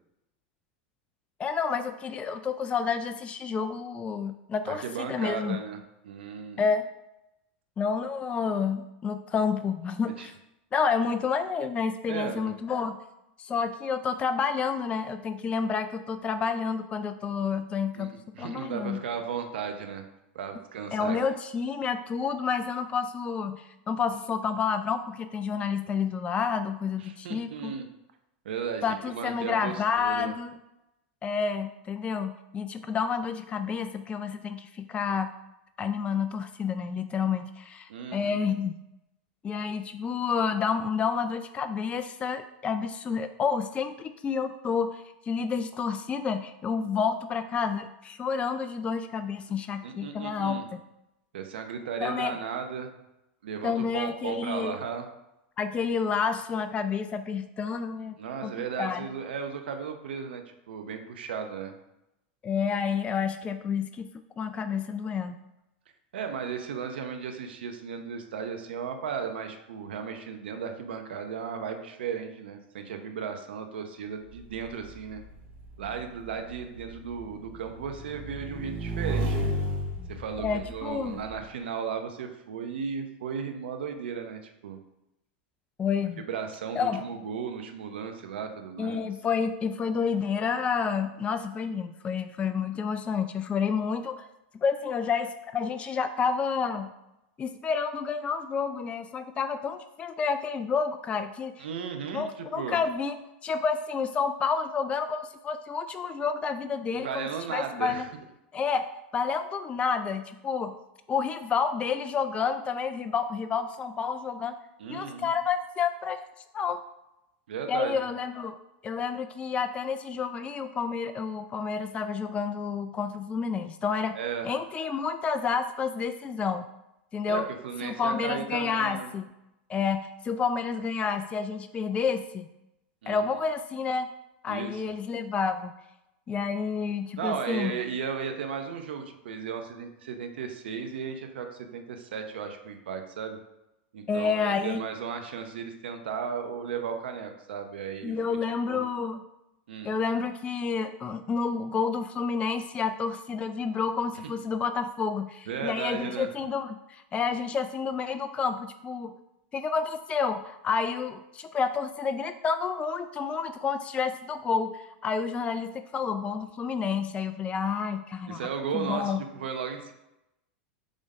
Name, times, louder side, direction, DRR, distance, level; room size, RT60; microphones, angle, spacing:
voice 1, 1.4-5.6 6.6-6.9 7.8-10.3 10.7-13.0 13.4-19.0 20.9-27.7 28.8-30.6 31.2-35.3 35.8-38.8 39.4-50.8 52.0-52.4 53.6-54.8 55.6-58.2 58.4-58.5 58.8-59.1 62.4-64.1 64.4-65.4 80.4-81.2 85.8-86.2 86.8-87.1 88.8-94.3 94.6-96.9 97.4-101.7 102.1-108.1 108.5-108.9 109.1-110.7 111.1-114.5 114.9-116.3 116.5-116.8 117.7-118.6 118.8-124.2 124.4-126.7 127.1-127.4 127.8-129.2 129.7-132.5 133.1-134.1 134.4-135.7 136.3-137.7 144.1-144.8 148.0-149.2 149.8-159.1 159.5-169.2, left 6 dB, 20° left, 9 dB, 0.3 m, -29 dB
voice 2, 4.7-6.6 10.0-10.3 12.1-12.5 17.9-20.1 20.3-21.2 27.0-27.9 28.4-30.3 37.9-38.4 49.8-50.7 51.3-52.9 53.4-55.1 58.2-61.8 66.1-75.2 75.8-79.5 80.1-84.8 86.3-89.0 101.6-102.3 102.5-102.8 106.9-108.0 114.8-115.3 117.5-118.0 124.1-124.5 127.2-129.1 133.0-133.2 134.5-134.8 137.2-143.4 143.9-148.4 148.7-148.8 149.7-149.9 155.5-156.3 168.3-169.9, right 7 dB, 85° right, 6 dB, 0.7 m, -35 dB
Motorcycle / Engine, 74.3-81.4, equal, 45° right, 1.6 m, -34 dB
5.1 x 3.6 x 5.3 m, 0.89 s
hypercardioid pair, 115°, 6 cm